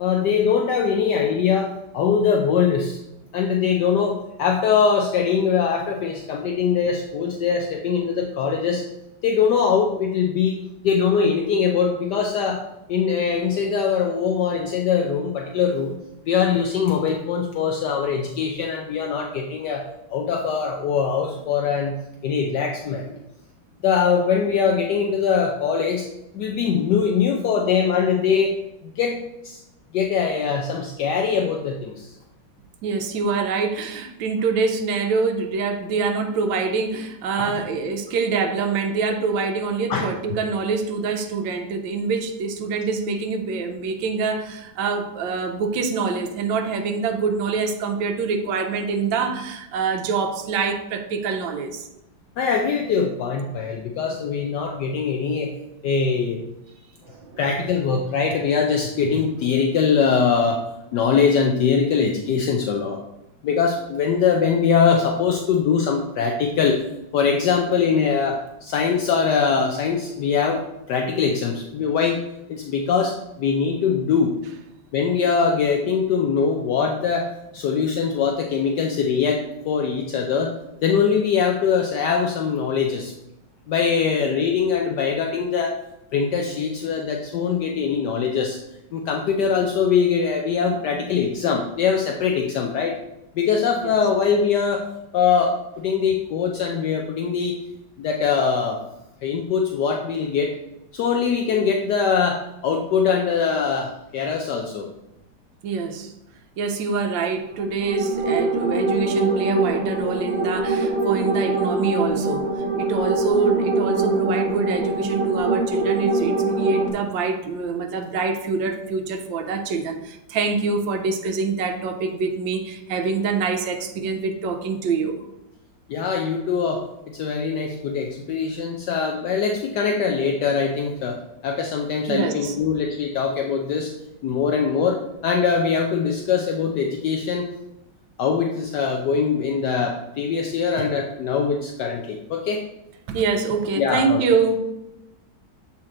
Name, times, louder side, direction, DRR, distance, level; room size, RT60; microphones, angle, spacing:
voice 1, 0.0-3.0 3.3-8.8 9.2-10.6 10.8-12.6 12.9-16.0 16.2-19.8 20.1-21.9 22.2-23.1 23.8-26.1 26.3-28.5 28.8-29.6 29.9-32.1 37.4-37.6 39.9-40.1 52.4-55.5 55.8-56.4 57.4-60.6 60.9-63.0 63.4-66.8 67.1-70.6 70.9-72.2 72.5-74.3 74.9-80.5 80.8-83.1 83.7-85.8 86.1-88.6 88.9-93.0 93.3-94.8 95.1-97.6 98.0-98.8 99.2-100.6 100.9-104.9 125.9-131.2 131.4-133.9 134.2-137.4 138.2-142.6 143.8-144.2, left 6 dB, 70° left, 2 dB, 1.1 m, -22 dB
voice 2, 32.8-51.9 57.0-57.4 90.7-90.8 93.8-93.9 105.6-106.1 106.6-125.2 132.1-132.6 143.1-144.6, right 4 dB, 80° right, 5 dB, 1.4 m, -25 dB
sound 1, 107.4-116.9, right 3 dB, 40° right, 1.2 m, -23 dB
7.4 x 4.3 x 3.7 m, 0.91 s
omnidirectional pair, 2.0 m